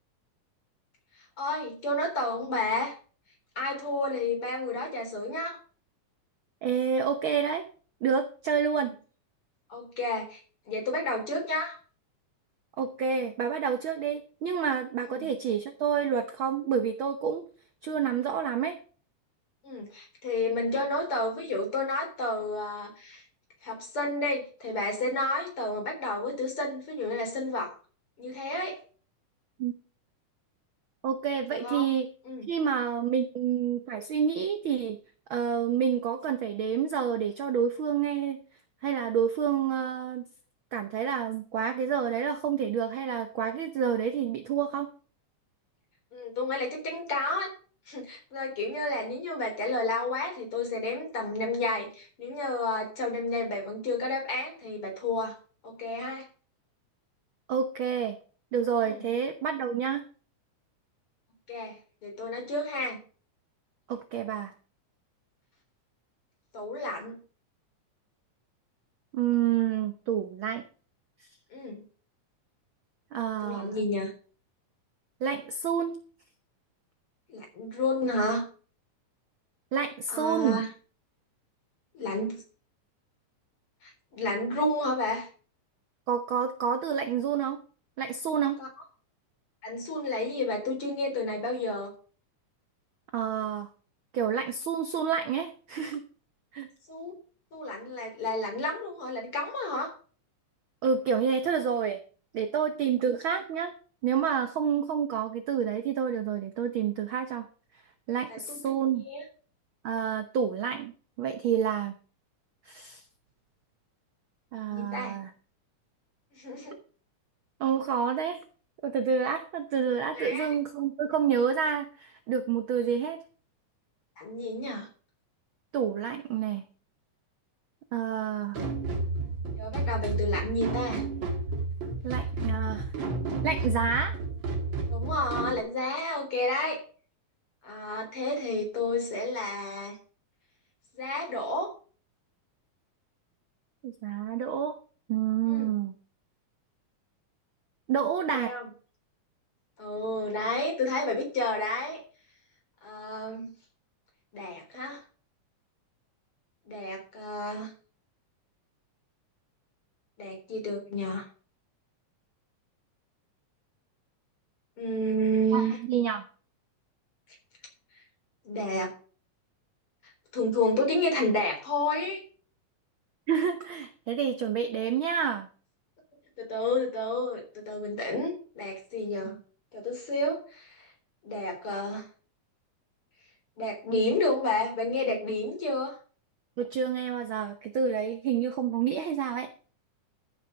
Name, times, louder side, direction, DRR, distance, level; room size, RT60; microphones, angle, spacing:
voice 1, 1.4-2.9 3.6-5.6 8.7-8.9 9.7-10.4 10.7-11.8 15.1-15.3 19.6-23.2 23.6-27.7 28.2-28.8 31.5-31.9 32.3-32.5 46.1-47.5 47.9-55.4 55.6-56.3 58.8-59.0 61.5-63.0 66.5-67.2 71.5-71.8 73.4-74.1 77.3-78.5 80.1-80.7 81.9-82.4 83.8-85.3 88.6-88.7 89.6-91.9 96.9-97.1 97.5-100.0 108.3-108.6 109.0-109.2 114.7-115.1 116.3-116.8 120.1-120.6 122.8-122.9 124.2-124.9 129.6-131.0 134.9-136.8 137.6-140.0 140.9-141.7 145.5-145.7 148.3-148.7 149.8-152.0 152.8-153.5 154.3-155.0 156.7-157.7 160.2-161.3 164.8-165.7 168.4-168.9 170.3-172.2 176.4-179.4 179.7-180.9 181.2-182.0 183.6-185.9, left 2 dB, 45° left, 3 dB, 4.6 m, -31 dB
voice 2, 6.6-7.7 8.0-8.9 12.8-17.4 17.8-18.8 29.6-29.7 31.0-32.1 32.5-35.0 35.3-38.4 38.8-40.2 40.7-44.9 57.5-58.2 58.5-60.0 63.9-64.5 69.1-70.6 73.1-73.8 75.2-76.0 79.7-80.6 86.1-87.6 88.0-88.6 93.1-93.7 94.1-96.0 96.5-96.7 100.8-102.0 102.3-103.7 104.0-107.5 108.1-109.0 109.8-110.9 111.2-111.9 112.7-113.0 114.5-115.3 117.6-118.4 118.8-123.2 125.7-126.6 127.9-128.6 132.0-132.9 133.4-134.1 143.8-144.7 145.1-145.9 147.9-148.5 165.5-165.6 165.9-166.2 173.3-175.5 179.2-179.4 186.6-189.5, right 7 dB, 70° right, 8 dB, 1.2 m, -28 dB
sound 1, 128.5-135.6, right 3 dB, 40° right, 2.5 m, -31 dB
14.5 x 6.7 x 5.6 m, 0.39 s
omnidirectional pair, 3.5 m